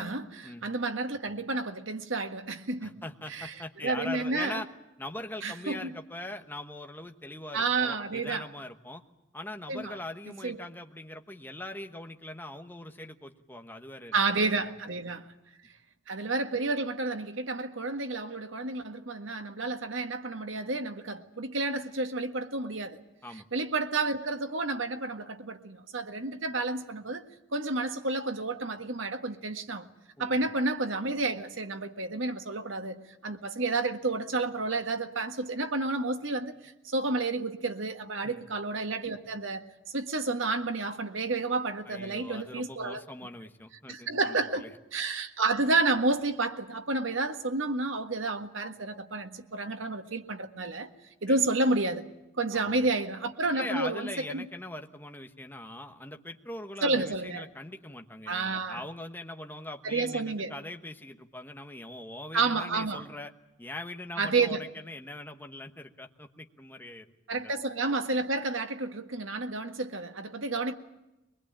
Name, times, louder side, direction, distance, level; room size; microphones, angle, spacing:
voice 1, 0.0-3.0 3.3-3.5 3.8-4.6 5.4-5.9 7.5-8.4 9.7-9.9 10.4-10.6 14.1-15.3 16.1-23.0 23.5-27.2 27.5-29.9 30.2-36.6 36.8-39.6 39.9-43.0 43.9-44.7 44.9-50.9 51.2-52.1 52.4-54.4 56.8-57.4 58.3-58.8 59.8-60.5 62.3-63.0 64.2-64.6 67.3-70.7, right 3 dB, 85° right, 1.7 m, -30 dB
voice 2, 2.8-4.7 5.0-9.0 9.3-14.1 23.2-23.5 30.2-30.5 38.2-38.4 41.8-44.7 51.3-51.4 52.5-52.9 53.5-63.3 63.6-67.5, left 1 dB, 10° left, 1.2 m, -41 dB
23.0 x 21.0 x 8.7 m
head